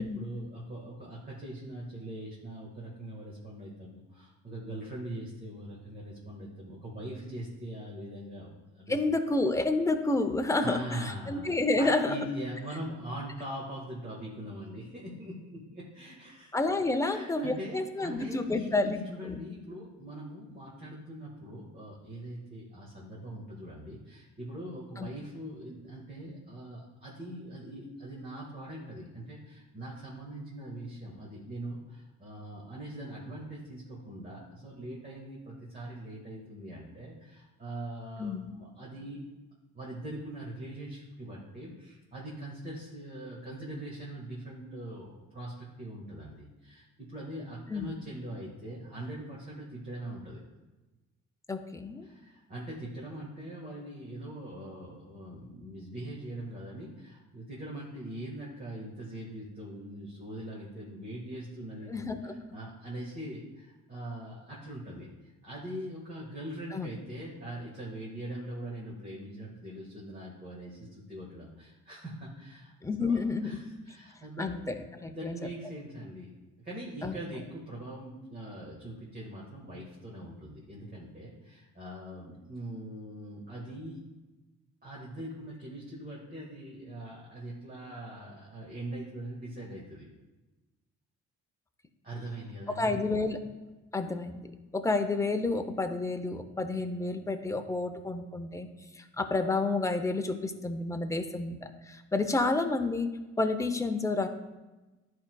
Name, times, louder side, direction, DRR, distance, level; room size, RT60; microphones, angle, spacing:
voice 1, 0.0-9.0 10.6-16.5 17.1-39.2 39.7-50.4 52.0-72.7 73.0-74.5 75.0-76.3 76.6-84.0 84.8-90.1 92.0-93.0 93.2-93.3, right 1 dB, 30° right, -5 dB, 1.7 m, -42 dB
voice 2, 8.9-12.2 16.5-19.0 19.3-19.4 25.0-25.1 38.2-38.5 47.7-47.9 51.5-52.0 61.9-62.3 66.7-66.9 72.8-73.6 74.4-74.8 75.0-75.3 77.0-77.1 92.8-93.4 93.9-94.5 94.7-98.7 99.0-103.1 103.4-104.3, left 3 dB, 10° left, 6 dB, 0.6 m, -30 dB
11.5 x 4.7 x 2.3 m, 1.1 s
cardioid pair, 90°, 30 cm